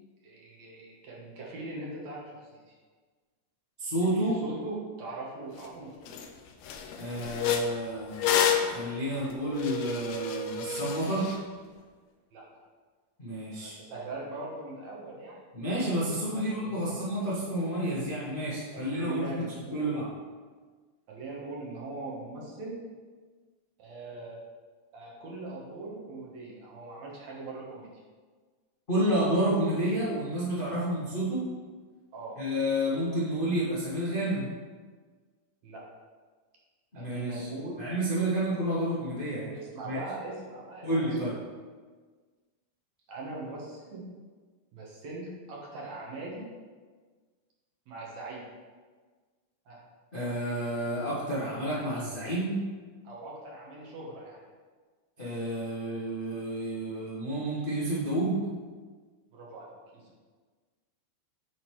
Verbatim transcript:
آآ كان كفيل إن أنت تعرف شخصيتي. صوته؟ يعني صوته تعرفه وتعرفه من خلال صوته. آآ خلّينا نقول بسام مطر؟ لأ. ماشي. باسهّلها لك بقى برضه من الأول يعني. ماشي، بس صوته ليه برضه غسان مطر صوته مميز يعني، ماشي خلّينا نروح ماشي. للدور اللي بعده. خلّينا نقول إن هو ممثل آآ آآ كل أدواره كوميدية، هو ما عملش حاجة برّه الكوميديا. كل أدواره كوميدية والناس بتعرفه من صوته؟ آه. آآ ممكن نقول يبقى سمير غانم؟ لأ. خلّينا ماشي، نقول مع إن سمير غانم كل أدواره كوميدية يعني، اسمع ماشي. بقى، اسمع بقى، قُل اسمع لي طيب. السؤال. أنا ممثل مثّلت أكتر أعمالي مع الزعيم. ها. آآ أكتر أعمالك مع الزعيم؟ أو أكتر أعمالي شهرة يعني. آآ م ممكن يوسف داوود؟ برافو عليك، يوسف.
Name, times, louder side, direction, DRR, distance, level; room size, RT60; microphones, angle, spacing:
voice 1, 0.2-2.8 4.1-6.1 12.3-12.4 13.5-15.4 16.6-16.9 18.7-19.9 21.1-22.8 23.8-24.4 24.9-28.0 30.6-30.9 32.1-32.4 35.6-35.8 36.9-37.8 39.5-41.2 43.1-44.0 44.7-46.4 47.9-48.4 49.7-49.8 53.0-54.4 59.3-60.1, right 2 dB, 65° right, -3 dB, 2.5 m, -41 dB
voice 2, 3.8-4.4 7.0-11.3 13.2-13.7 15.5-19.4 19.7-20.0 28.9-31.4 32.4-34.5 36.9-37.5 37.8-39.5 39.8-40.0 40.8-41.3 50.1-52.6 55.2-58.4, right 1 dB, 50° left, -8 dB, 0.6 m, -30 dB
sound 1, 5.6-5.7 6.1-6.3 6.6-11.4, left 7 dB, 75° left, 1.9 m, -30 dB
9.4 x 3.7 x 4.7 m, 1.5 s
omnidirectional pair, 3.6 m